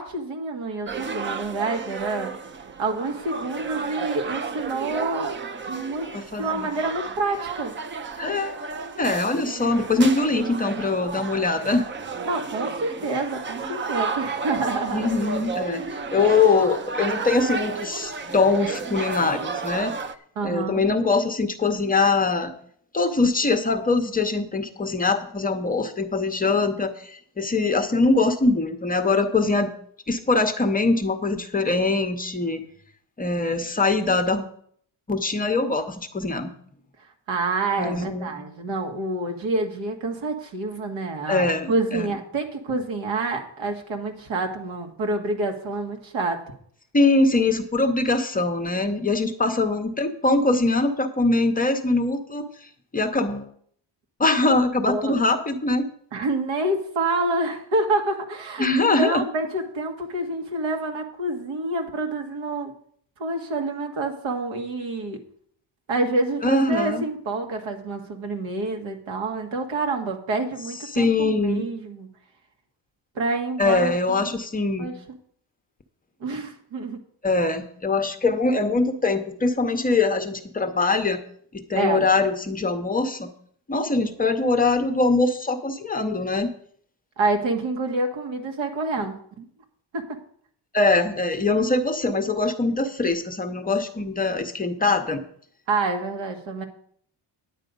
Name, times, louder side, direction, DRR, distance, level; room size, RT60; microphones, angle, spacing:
voice 1, 0.0-2.3 2.8-5.3 5.7-6.1 6.4-7.7 12.2-15.1 15.7-15.9 20.4-20.9 37.3-46.4 54.9-55.2 56.1-62.7 63.2-65.2 65.9-72.1 73.2-74.3 74.8-74.9 76.2-77.0 81.8-82.0 87.2-89.5 89.9-90.0 95.7-96.6, right 2 dB, 85° right, 4 dB, 1.9 m, -27 dB
sound 1, 0.9-20.1, right 4 dB, 25° right, 0.4 m, -32 dB
voice 2, 6.1-6.7 8.2-8.6 9.0-11.8 14.9-15.8 16.1-19.9 20.4-22.5 22.9-29.7 30.1-32.6 33.2-34.5 35.1-36.5 37.8-38.4 41.3-42.1 46.9-52.5 52.9-53.5 54.2-55.8 58.6-59.2 66.4-67.0 70.9-71.7 73.6-74.9 77.2-81.2 81.5-83.3 83.7-86.5 89.0-89.1 90.7-95.2, left 3 dB, 20° left, 6 dB, 0.7 m, -22 dB
10.0 x 8.2 x 5.2 m, 0.62 s
cardioid pair, 160°, 46 cm